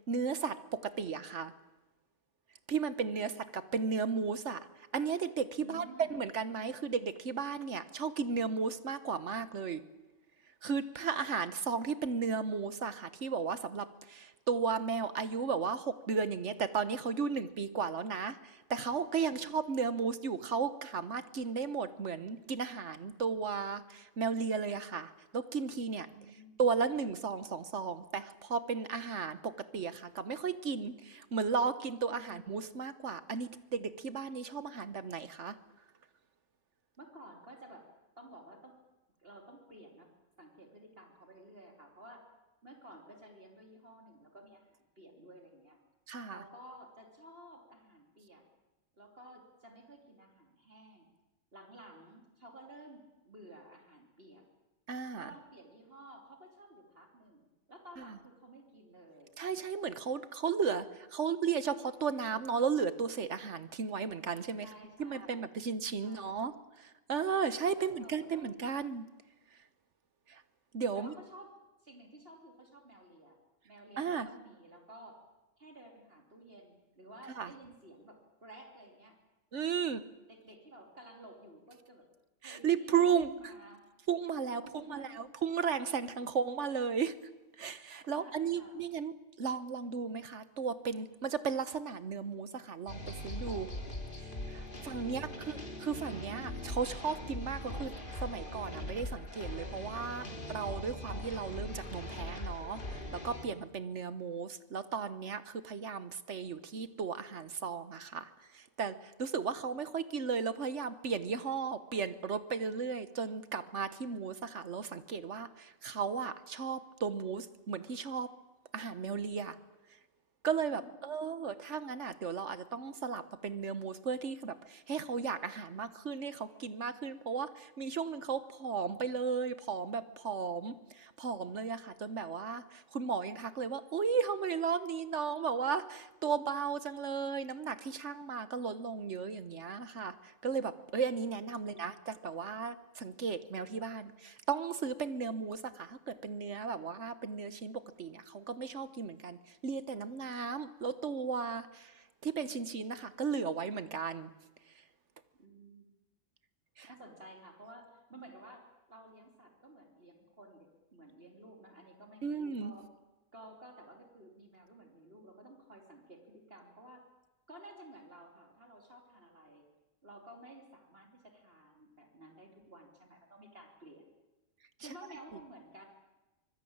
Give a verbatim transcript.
เนื้อสัตว์ปกติอะค่ะที่มันเป็นเนื้อสัตว์กับเป็นเนื้อมูสอะอันเนี้ยเด็กๆที่บ้านเป็นเหมือนกันไหมคือเด็กๆที่บ้านเนี่ยชอบกินเนื้อมูสมากกว่ามากเลยคือถ้าอาหารซองที่เป็นเนื้อมูสอะค่ะที่บอกว่าสำหรับตัวแมวอายุแบบว่าหกเดือนอย่างเงี้ยแต่ตอนนี้เขาอายุหนึ่งปีกว่าแล้วนะแต่เขาก็ยังชอบเนื้อมูสอยู่เขาสามารถกินได้หมดเหมือนกินอาหารตัวแมวเลียเลยอะค่ะแล้วกินทีเนี่ยตัวละหนึ่งซองสองซองแต่พอเป็นอาหารปกติอะค่ะกับไม่ค่อยกินเหมือนรอกินตัวอาหารมูสมากกว่าอันนี้เด็กๆที่บ้านนี้ชอบอาหารแบบไหนคะเมื่อก่อนก็จะแบบต้องบอกว่าต้องเราต้องเปลี่ยนนะสังเกตพฤติกรรมเขาไปเรื่อยๆค่ะเพราะว่าเมื่อก่อนก็จะเลี้ยงด้วยยี่ห้อหนึ่งแล้วก็มีอาหารเปียกด้วยอะไรเงี้ยค่ะเขาก็จะชอบอาหารเปียกแล้วก็จะไม่ค่อยกินอาหารแห้งหลังๆเขาก็เริ่มเบื่ออาหารเปียกอ่าก็เปลี่ยนยี่ห้อเขาก็ชอบอยู่พักหนึ่งแล้วตอนหลังคือเขาไม่กินเลยใช่ใช่เหมือนเขาเขาเหลือเขาเลียเฉพาะตัวน้ำเนาะแล้วเหลือตัวเศษอาหารทิ้งไว้เหมือนกันใช่ไหมใช่คะที่ใช่มันเป็นแบบเป็นชิ้นๆเนาะเออใช่เป็นเหมือนกันเป็นเหมือนกันเดี๋ยวแต่ว่าเขาชอบสิ่งหนึ่งที่ชอบคือเขาชอบแมวเลียแมวเลียอ่าจะต้องมีแล้วก็แค่เดินผ่านตู้เย็นหรือว่าค่ะได้ยินเสียงแบบแกรกอะไรเงี้ยอืมเด็กๆที่แบบกำลังหลบอยู่ก็จะแบบเฮ้ยรีบพุ่ง รีบมาพุ่งมาแล้วพุ่งมาแล้วพุ่งแรงแซงทางโค้งมาเลยแล้วใช่อันนี้ค่ะไม่งั้นลองลองดูไหมคะตัวเป็นมันจะเป็นลักษณะเนื้อมูสอะค่ะลองไปซื้อดูฝั่งเนี้ยคือคือฝั่งเนี้ยเขาชอบกินมากก็คือสมัยก่อนอะไม่ได้สังเกตเลยเพราะว่าเราด้วยความที่เราเริ่มจากนมแพะเนาะแล้วก็เปลี่ยนมาเป็นเนื้อมูสแล้วตอนเนี้ยคือพยายามสเตย์อยู่ที่ตัวอาหารซองอะค่ะ แต่รู้สึกว่าเขาไม่ค่อยกินเลยแล้วพยายามเปลี่ยนยี่ห้อเปลี่ยนรสไปเรื่อยๆจนกลับมาที่มูสอะค่ะแล้วสังเกตว่าเขาอะชอบตัวมูสเหมือนที่ชอบอาหารแมวเลียก็เลยแบบเออถ้างั้นอะเดี๋ยวเราอาจจะต้องสลับมาเป็นเนื้อมูสเพื่อที่แบบให้เขาอยากอาหารมากขึ้นให้เขากินมากขึ้นเพราะว่ามีช่วงหนึ่งเขาผอมไปเลยผอมแบบผอมผอมเลยอะค่ะจนแบบว่าคุณหมอยังทักเลยว่าอุ้ยทำไมรอบนี้น้องแบบว่าตัวเบาจังเลยน้ำหนักที่ชั่งมาก็ลดลงเยอะอย่างเงี้ยค่ะก็เลยแบบเอ้ยอันนี้แนะนำเลยนะจากแบบว่าสังเกตแมวที่บ้านต้องซื้อเป็นเนื้อมูสอะค่ะถ้าเกิดเป็นเนื้อแบบว่าเป็นเนื้อชิ้นปกติเนี่ยเขาก็ไม่ชอบกินเหมือนกันเลียแต่น้ำน้ำแล้วตัวที่เป็นชิ้นๆนะคะก็เหลือไว้เหมือนกันอืมน่าสนใจค่ะเพราะว่ามันเหมือนกับว่าเราเลี้ยงสัตว์ก็เหมือนเลี้ยงคนหรือเหมือนเลี้ยงลูกนะอันนี้ก็ไม่อืมีลูกมก็ก็ก็แต่ว่าก็คือมีแมวก็เหมือนมีลูกเราก็ต้องคอยสังเกตพฤติกรรมเพราะว่าก็น่าจะเหมือนเราค่ะถ้าเราชอบทานอะไรเราก็ไม่สามารถที่จะทานแบบนั้นได้ทุกวันใช่ไหมมันต้องมีการเปลี่ยนคิดว่าใช่ แมวคงเหมือนกัน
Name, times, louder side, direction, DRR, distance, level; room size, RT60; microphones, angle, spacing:
voice 1, 0.1-0.5 1.0-1.5 2.7-4.6 4.9-9.8 10.6-26.1 26.6-35.6 46.1-46.4 54.9-55.3 59.4-60.9 61.1-64.7 65.0-66.5 66.8-69.0 70.7-71.1 74.0-74.3 77.4-77.5 79.5-80.0 82.4-83.4 84.1-87.1 87.6-89.1 89.4-93.7 94.5-97.9 98.2-102.8 103.2-118.3 118.7-119.6 120.4-140.1 140.4-149.4 149.6-151.9 152.2-154.3 156.8-156.9 162.2-162.7, right 6 dB, 70° right, 13 dB, 1.5 m, -35 dB
voice 2, 5.6-6.2 19.2-19.4 26.1-26.6 32.1-32.4 37.0-37.8 38.1-38.8 39.2-40.1 40.4-42.2 42.6-45.8 46.3-48.4 49.0-51.1 51.5-54.4 55.1-59.3 64.6-65.3 66.0-66.4 67.8-68.7 70.9-71.5 71.8-73.4 73.6-75.2 75.6-79.2 80.3-82.1 82.4-83.9 84.5-85.2 88.1-88.9 94.8-95.5 120.7-121.5 155.4-155.9 156.8-162.9 163.3-167.0 167.5-169.7 170.0-174.0 174.8-175.9, right 1 dB, 50° right, 3 dB, 3.4 m, -54 dB
sound 1, 92.9-103.5, left 1 dB, 45° left, 3.5 m, -41 dB
25.0 x 20.5 x 8.8 m, 1.1 s
omnidirectional pair, 1.3 m